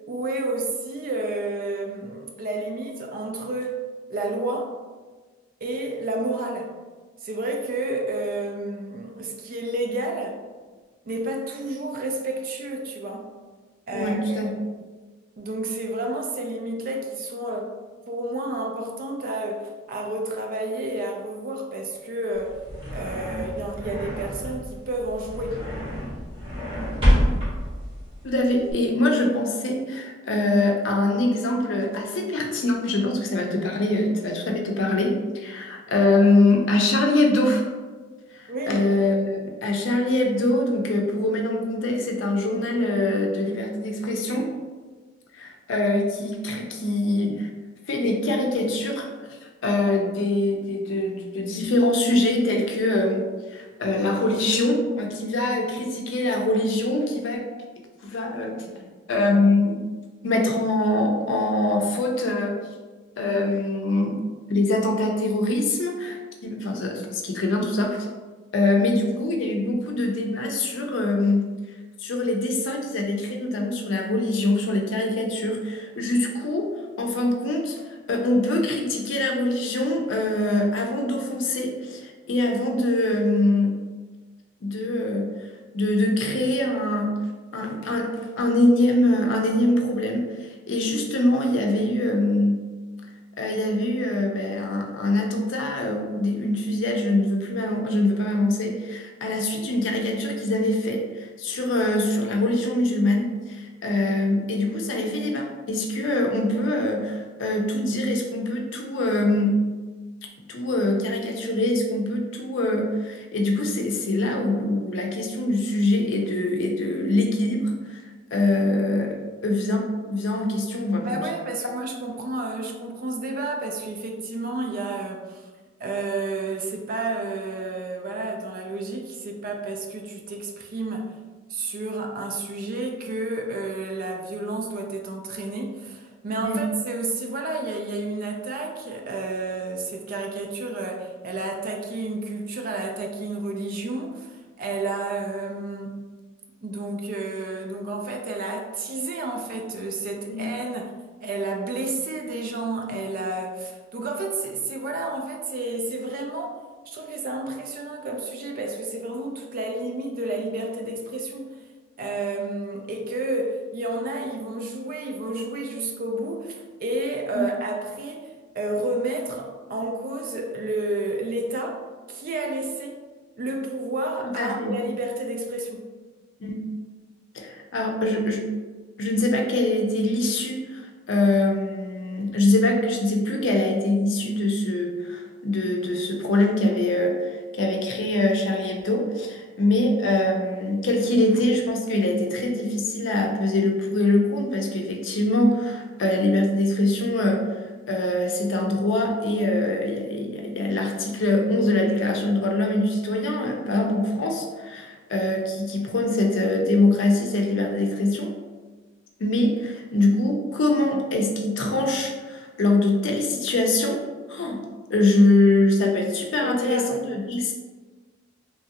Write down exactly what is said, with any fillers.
Où est aussi euh, la limite entre la loi et la morale. C'est vrai que euh, ce qui est légal n'est pas toujours respectueux, tu vois. Euh, Ouais, tout à fait. donc c'est vraiment ces limites-là qui sont euh, pour moi importantes à, à retravailler et à revoir parce que euh, euh, il y a, il y a des personnes qui peuvent en jouer. Tout à fait. Et moi, je pensais euh, à un exemple assez pertinent. Je pense que ça va te parler, euh, ça va tout à fait te parler. Euh, à Charlie Hebdo. Oui, Euh, à Charlie Hebdo, donc euh, pour remettre dans le contexte, c'est un journal euh, de liberté d'expression euh, qui, cr- qui fait des caricatures euh, des, des- de, de- de différents sujets tels que euh, euh, la religion, euh, qui va critiquer la religion, qui va, qui va euh, euh, mettre en, en faute euh, euh, les attentats terrorisme, qui- enfin, ça- ce qui est très bien tout ça. Euh, mais du coup, il y a eu beaucoup de débats sur, euh, sur les dessins qu'ils avaient créés, notamment sur la religion, sur les caricatures. Jusqu'où, en fin de compte, euh, on peut critiquer la religion euh, avant d'offenser et avant de, euh, de, de, de créer un, un, un, un énième, un énième problème. Et justement, il y avait eu, euh, euh, il y avait eu euh, ben, un, un attentat euh, ou des- une fusillade, je ne veux plus m'avan- je ne veux pas m'avancer, à la suite d'une caricature qu'ils avaient faite sur, euh, sur la religion musulmane. Euh, et du coup, ça avait fait débat. Est-ce que, euh, on peut euh, euh, tout dire? Est-ce qu'on peut tout, euh, tout euh, caricaturer? Est-ce qu'on peut tout... euh, Et du coup, c'est, c'est là où, où la question du sujet et de, et de l'équilibre euh, vient, vient en question, en fin de bah ouais, compte. parce que moi je comprends, euh, je comprends ce débat parce qu'effectivement il y a euh, Euh, c'est pas, euh, voilà, dans la logique, c'est pas parce que tu t'exprimes sur un sujet que euh, la violence doit être entraînée. Mais en fait, Mm. c'est aussi, voilà, il y a, il y a eu une attaque. Euh, cette caricature, euh, elle a attaqué une culture, elle a attaqué une religion. Elle a, euh, donc, euh, donc en fait, elle a attisé en fait euh, cette haine, elle a blessé des gens, elle a... Donc en fait, c'est c'est- voilà, en fait, c'est c'est vraiment... Je trouve que c'est impressionnant comme sujet parce que c'est vraiment toute la limite de la liberté d'expression. Euh, et que il y en a, ils vont jouer, ils vont jouer jusqu'au bout et euh, Mm. après euh, remettre en cause le, l'État qui a laissé le pouvoir Tout à à la fait. liberté d'expression. Mm. Alors, je, je, je ne sais pas quelle a été l'issue, euh, je ne sais pas, je ne sais plus quelle a été l'issue de ce, de, de ce problème qu'avait euh, qu'avait créé euh, Charlie Hebdo, mais euh, quel qu'il était, je pense qu'il a été très difficile à peser le pour et le contre, parce qu'effectivement, euh, la liberté d'expression, euh, euh, c'est un droit, et euh, il y a, il y a- il y a l'article onze de la Déclaration des droits de l'homme et du citoyen, euh, par exemple en France euh, qui, qui prône cette euh, démocratie, cette liberté d'expression. Mais du coup, comment est-ce qu'ils tranchent lors de telles situations? Je, ça peut être super intéressant Voilà. de,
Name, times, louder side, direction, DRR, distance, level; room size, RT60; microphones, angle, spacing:
voice 1, 0.1-4.8 5.6-6.7 7.2-10.4 11.1-13.3 13.9-14.5 15.4-17.7 18.1-22.6 22.9-25.6 38.5-38.9 121.0-125.5 125.8-131.1 131.5-146.0 146.6-150.9 151.2-156.5 156.9-161.6 162.0-171.8 172.1-173.0 173.4-175.9 216.4-216.9, right 2 dB, 50° right, 2 dB, 0.4 m, -30 dB
voice 2, 13.9-14.5 28.2-37.6 38.3-44.5 45.3-47.5 47.9-49.1 49.6-53.2 53.5-57.4 58.0-58.7 59.1-59.8 60.2-62.5 63.2-64.1 64.5-68.0 68.5-71.5 72.0-76.6 77.0-77.8 78.1-83.7 84.6-85.3 85.7-87.2 87.5-92.6 93.4-109.6 110.5-118.0 118.3-121.2 136.4-136.6 150.3-150.5 167.3-167.4 174.2-174.8 176.4-176.6 177.3-178.4 179.0-180.8 181.1-197.4 197.9-208.3 209.2-214.0 214.3-214.6 214.9-217.5, left 2 dB, 70° left, 1 dB, 0.5 m, -23 dB
sound 1, 22.3-28.7, equal, 30° right, 1.4 m, -27 dB
3.0 x 2.3 x 2.8 m, 1.3 s
head